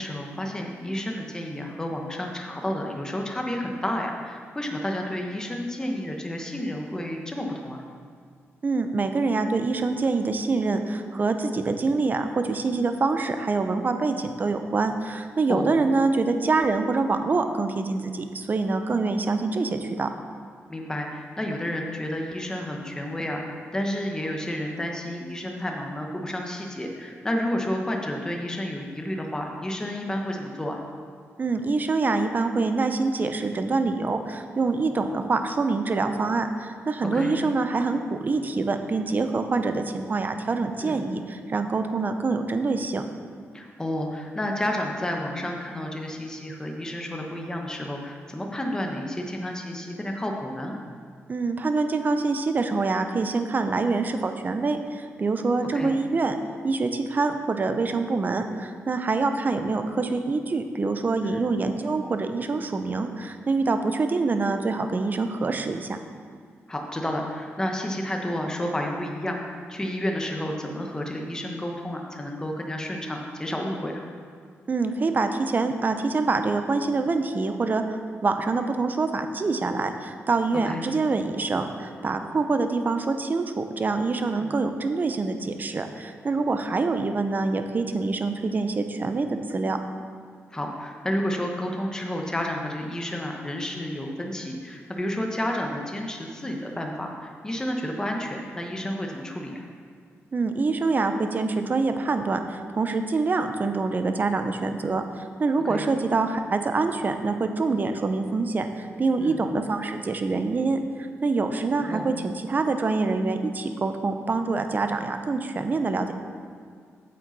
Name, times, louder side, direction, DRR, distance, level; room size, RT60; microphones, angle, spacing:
voice 1, 0.0-7.8 15.5-15.7 20.7-30.8 37.1-37.3 40.8-41.0 43.5-50.8 55.7-55.9 61.2-61.4 66.7-74.0 80.5-80.8 84.4-84.5 90.5-99.7 105.6-105.8 109.2-109.4 111.9-112.0, left 1 dB, 15° left, 1 dB, 1.0 m, -31 dB
voice 2, 8.6-20.1 31.4-43.0 51.3-56.3 56.6-66.0 74.7-77.8 78.2-89.8 100.3-116.1, right 3 dB, 35° right, 7 dB, 0.6 m, -25 dB
8.5 x 7.5 x 4.0 m, 2.1 s
cardioid pair, 100°, 5 cm